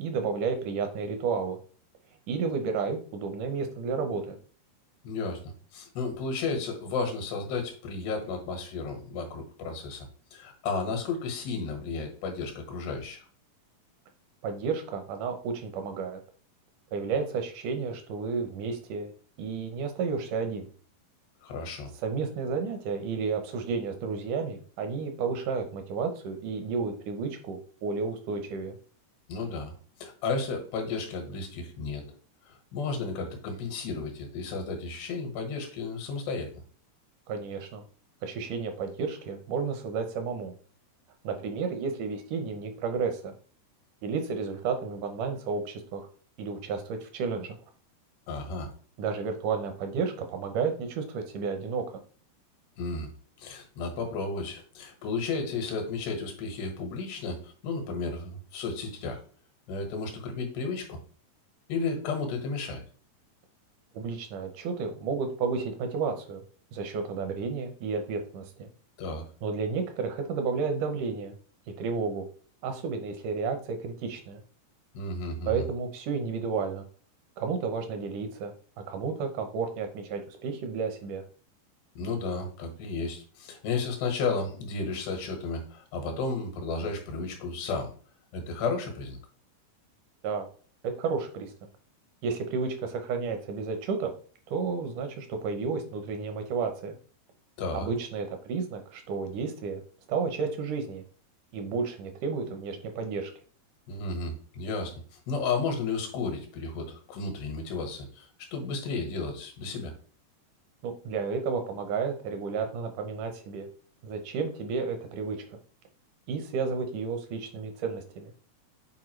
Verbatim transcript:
и добавляй приятные ритуалы. Или выбирай удобное место для работы. Ясно. Ну, получается, важно создать приятную атмосферу вокруг процесса. А насколько сильно влияет поддержка окружающих? Поддержка, она очень помогает. Появляется ощущение, что вы вместе и не остаешься один. Хорошо. Совместные занятия или обсуждения с друзьями, они повышают мотивацию и делают привычку более устойчивее. Ну да. А если поддержки от близких нет? Можно ли как-то компенсировать это и создать ощущение поддержки самостоятельно? Конечно. Ощущение поддержки можно создать самому. Например, если вести дневник прогресса, делиться результатами в онлайн-сообществах или участвовать в челленджах. Ага. Даже виртуальная поддержка помогает не чувствовать себя одиноко. М, Надо попробовать. Получается, если отмечать успехи публично, ну, например, в соцсетях, это может укрепить привычку? Или кому-то это мешает? Публичные отчеты могут повысить мотивацию за счет одобрения и ответственности. Так, Но для некоторых это добавляет давление и тревогу, особенно если реакция критичная. мгм, мгм. Поэтому все индивидуально. Кому-то важно делиться, а кому-то комфортнее отмечать успехи для себя. Ну да, так и есть. А если сначала делишься отчетами, а потом продолжаешь привычку сам, это хороший признак? Да, это хороший признак. Если привычка сохраняется без отчета, то значит, что появилась внутренняя мотивация. Так, Обычно это признак, что действие стало частью жизни и больше не требует внешней поддержки. мгм, ясно. Ну а можно ли ускорить переход к внутренней мотивации, чтобы быстрее делать для себя? Ну, для этого помогает регулярно напоминать себе, зачем тебе эта привычка, и связывать ее с личными ценностями.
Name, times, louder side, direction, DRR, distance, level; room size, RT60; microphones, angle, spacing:
voice 1, 0.0-1.6 2.3-4.4 14.4-16.2 16.9-19.1 19.4-20.7 22.0-28.8 37.3-37.8 38.2-40.5 41.2-43.3 44.0-46.0 46.4-47.6 49.0-52.0 63.9-66.4 66.7-68.7 69.4-71.3 71.8-72.3 72.6-74.4 75.5-76.8 77.4-78.5 78.8-81.2 90.2-90.5 91.0-91.5 92.2-94.1 94.5-97.0 97.7-99.8 100.1-101.0 101.5-103.3 110.8-113.7 114.0-115.6 116.3-118.3, right 5 dB, 80° right, 6 dB, 1.8 m, -32 dB
voice 2, 5.0-5.4 5.7-13.3 21.4-21.9 29.3-29.7 30.0-32.0 32.5-36.5 48.3-48.7 52.8-53.1 53.4-59.2 59.7-61.0 61.7-62.8 69.0-69.2 75.0-75.7 82.0-87.9 88.3-89.2 97.6-97.9 103.9-109.9, left 4 dB, 85° left, 3 dB, 3.7 m, -33 dB
8.5 x 4.4 x 3.2 m, 0.42 s
omnidirectional pair, 4.7 m